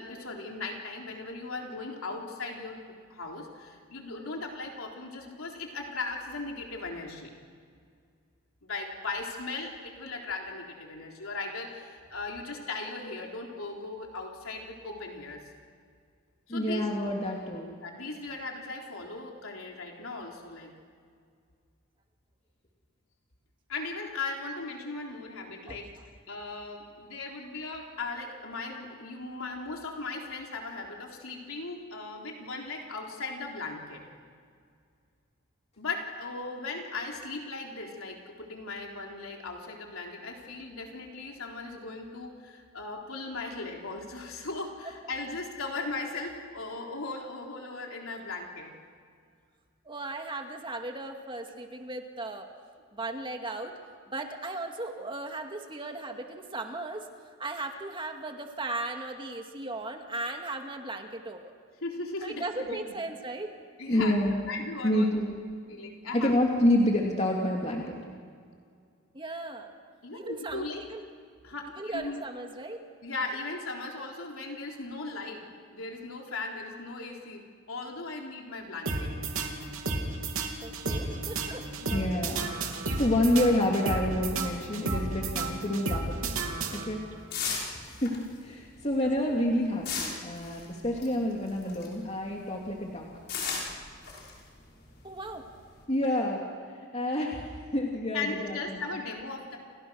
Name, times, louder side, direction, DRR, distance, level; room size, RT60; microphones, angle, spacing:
voice 1, 0.0-2.8 3.1-7.4 8.6-15.4 16.5-16.9 17.8-20.7 23.7-25.9 26.3-34.1 35.8-48.7 61.8-62.8 63.8-64.2 64.5-65.1 65.7-66.4 70.0-70.8 71.4-72.2 73.0-75.4 75.7-79.1 81.8-82.1 98.1-99.6, left 3 dB, 90° left, 0 dB, 3.8 m, -38 dB
voice 2, 16.5-17.7 63.9-64.4 64.8-65.4 66.1-68.0 81.9-82.5 83.0-86.4 86.7-87.0 88.0-93.1 95.9-96.5 96.9-98.8, left 1 dB, 30° left, -1 dB, 2.8 m, -28 dB
voice 3, 25.7-26.0 49.9-52.5 52.9-53.7 54.1-57.1 57.4-61.5 62.2-63.6 69.1-69.7 70.1-71.0 71.7-72.8 80.6-81.6 89.0-89.1 95.0-95.4, right 2 dB, 25° right, 3 dB, 2.2 m, -37 dB
sound 1, 78.9-87.2, right 3 dB, 85° right, 3.4 m, -33 dB
sound 2, 86.1-92.1 92.4-95.8, left 5 dB, 50° left, 5.5 m, -37 dB
30.0 x 28.5 x 6.4 m, 2.1 s
head